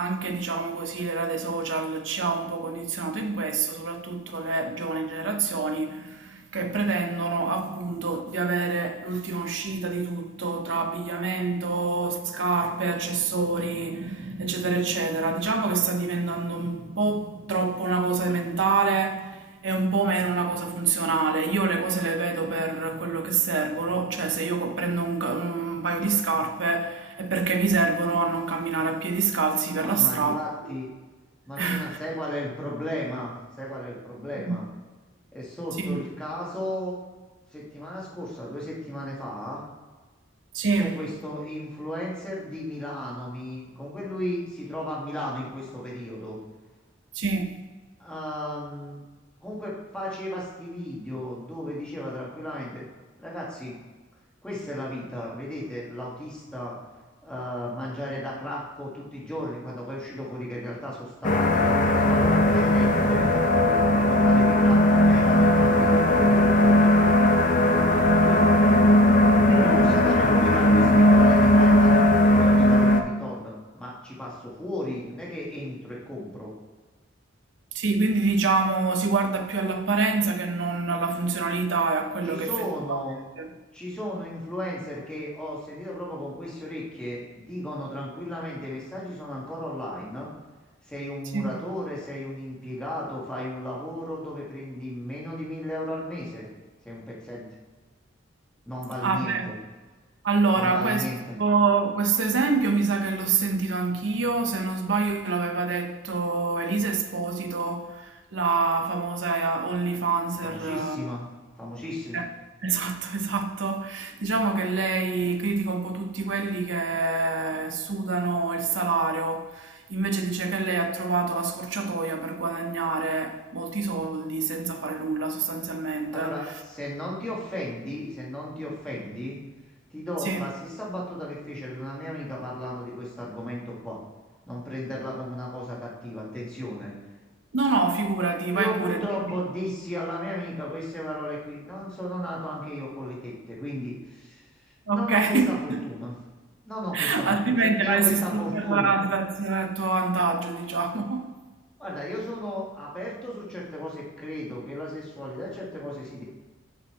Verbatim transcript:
Anche, diciamo così, le rete social ci hanno un po' condizionato in questo, soprattutto le giovani generazioni che pretendono appunto di avere l'ultima uscita di tutto, tra abbigliamento, scarpe, accessori, eccetera eccetera. Diciamo che sta diventando un po' troppo una cosa elementare e un po' meno una cosa funzionale. Io le cose le vedo per quello che servono, cioè se io prendo un, un paio di scarpe è perché mi servono a non camminare a piedi scalzi per la strada. Ma sai qual è il problema? Sai qual è il problema? È sorto sì. il caso settimana scorsa, due settimane fa, sì. c'è questo influencer di Milano, mi, comunque lui si trova a Milano in questo periodo. Sì. Um, comunque faceva sti video dove diceva tranquillamente, ragazzi, questa è la vita, vedete l'autista uh, mangiare da cracco tutti i giorni, quando poi è uscito fuori che in realtà sono stato fuori, non è che entro e compro. Sì, quindi diciamo si guarda più all'apparenza che non alla funzionalità e a quello ci che sono, ci sono influencer che ho sentito proprio con queste orecchie, dicono tranquillamente, i messaggi sono ancora online, sei un sì. muratore, sei un impiegato, fai un lavoro dove prendi meno di mille euro al mese, sei un pezzetto, non vale ah, niente. Allora, questo, questo esempio mi sa che l'ho sentito anch'io, se non sbaglio l'aveva detto Elisa Esposito, la famosa OnlyFanser. Famosissima, famosissima. Eh, esatto, esatto. Diciamo che lei critica un po' tutti quelli che sudano il salario, invece dice che lei ha trovato la scorciatoia per guadagnare molti soldi senza fare nulla sostanzialmente. Allora, se non ti offendi, se non ti offendi, ti do sì. la stessa battuta che fece una mia amica parlando di questo argomento qua. Non prenderla come una cosa cattiva, attenzione. No, no, figurati, vai io pure. Purtroppo dissi alla mia amica queste parole qui. Non sono nato anche io con le tette, quindi non okay. ho questa fortuna. Non ho questa altrimenti avresti sfruttato la situazione a tuo vantaggio, diciamo. Guarda, io sono aperto su certe cose e credo che la sessualità e certe cose si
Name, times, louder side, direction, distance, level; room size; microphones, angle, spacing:
voice 1, 0.0-30.7 31.6-32.0 34.4-34.6 35.8-36.0 40.5-41.1 47.1-47.6 69.5-69.7 77.7-83.0 83.4-83.5 91.3-91.5 99.0-99.5 100.2-101.1 101.3-111.0 112.1-112.3 112.6-126.3 130.2-130.5 137.5-139.4 144.9-145.8 146.9-151.3, right 4 dB, 75° right, 0.8 m, -26 dB
voice 2, 29.7-30.9 31.5-34.7 35.3-37.0 37.5-39.6 40.8-46.4 48.0-49.0 49.4-52.9 53.2-53.8 54.4-56.8 57.2-63.3 64.0-68.5 69.6-76.5 82.2-83.2 83.7-90.3 90.8-96.5 96.8-97.5 98.7-99.6 100.5-101.4 110.4-111.2 111.6-112.2 126.1-129.4 129.9-134.0 134.5-136.9 138.5-144.4 144.9-146.2 146.7-149.0 151.8-156.2, left 1 dB, 5° left, 1.8 m, -35 dB
sound 1, 61.2-73.0, left 1 dB, 40° left, 0.6 m, -18 dB
9.3 x 5.6 x 3.2 m
head